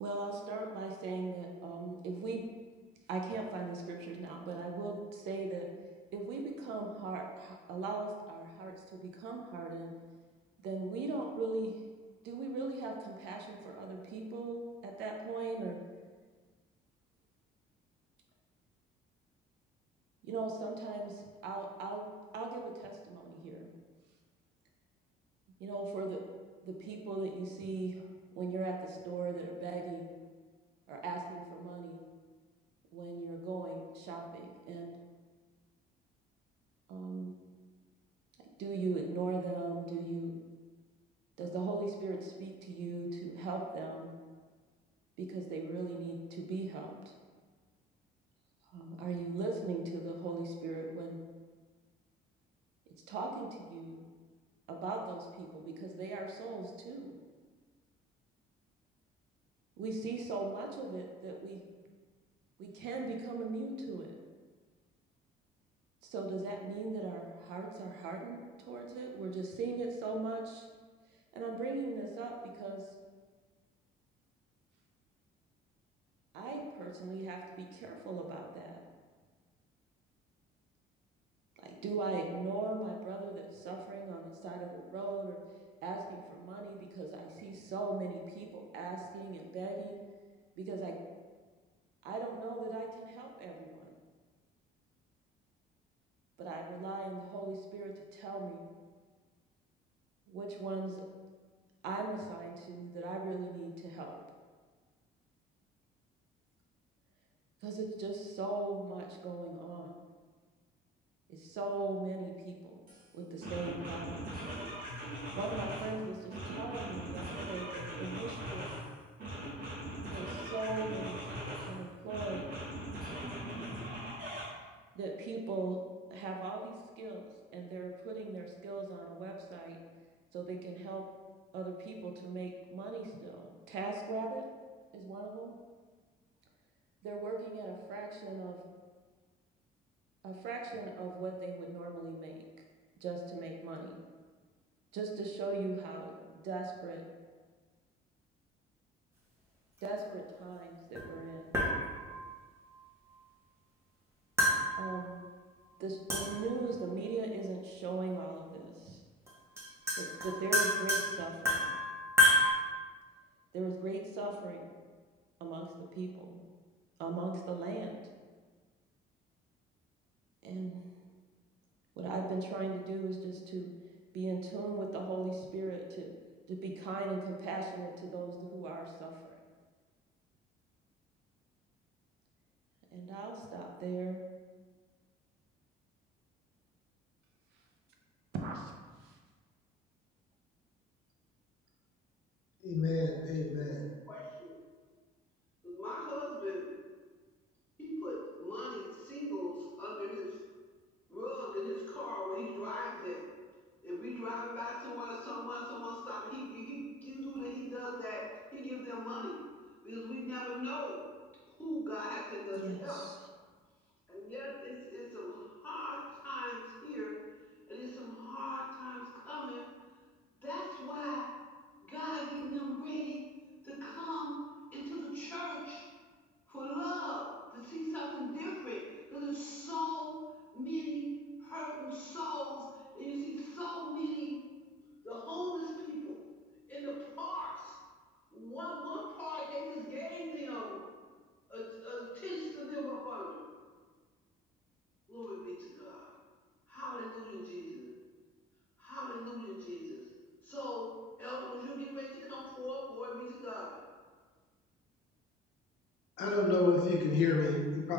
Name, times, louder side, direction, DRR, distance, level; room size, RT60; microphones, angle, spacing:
voice 1, 0.0-2.5 3.1-5.7 6.1-9.9 10.6-11.8 12.2-15.8 20.2-23.7 25.6-26.2 26.6-30.1 30.9-32.0 32.9-35.0 36.9-37.3 38.6-40.4 41.4-44.1 45.2-46.9 48.7-51.2 53.1-54.0 54.7-57.1 59.8-61.6 62.6-64.1 66.0-70.7 71.3-72.9 76.3-78.8 81.6-85.4 85.8-90.0 90.6-90.9 92.0-93.9 96.4-98.7 100.3-101.0 101.8-104.2 107.6-109.9 111.3-112.7 113.1-114.3 115.3-118.8 120.0-122.5 124.9-125.8 126.1-129.8 130.3-131.0 131.5-134.4 134.9-135.6 137.0-138.6 140.2-142.4 143.0-144.0 144.9-147.0 149.8-151.4 154.8-155.2 155.8-159.0 160.0-161.7 163.5-164.7 165.4-166.4 167.0-168.0 170.4-170.8 172.0-173.7 174.1-176.1 176.5-179.4 182.9-184.2 188.3-188.7 189.0-189.2 212.5-213.2, right 3 dB, 85° right, 2 dB, 0.5 m, -39 dB
sound 1, 112.9-113.0 113.4-116.0 116.3-118.9 119.2-121.7 122.1-124.4, right 1 dB, 55° right, 1.5 m, -41 dB
sound 2, 151.0-151.1 151.5-152.3 154.4-155.3 156.1-156.7 158.1-158.2 159.3-159.4 159.6-162.5, left 1 dB, 15° right, 0.9 m, -30 dB
voice 2, 192.6-193.8 256.2-257.9, left 3 dB, 85° left, 0 dB, 0.7 m, -30 dB
voice 3, 193.7-194.6 195.6-196.7 197.8-200.4 201.1-203.2 203.8-208.3 208.5-209.4 209.8-211.0 211.6-213.0 214.1-217.1 217.7-219.6 220.4-221.3 221.9-223.2 223.6-224.3 224.7-225.8 226.5-230.2 230.5-231.1 231.4-234.4 235.0-236.2 236.7-237.8 238.3-240.8 241.5-243.4 245.1-246.1 246.7-247.9 248.8-250.1 250.4-250.9 251.2-253.8, equal, 10° left, -8 dB, 1.5 m, -41 dB
4.5 x 3.5 x 2.3 m, 1.4 s
cardioid pair, 110°, 17 cm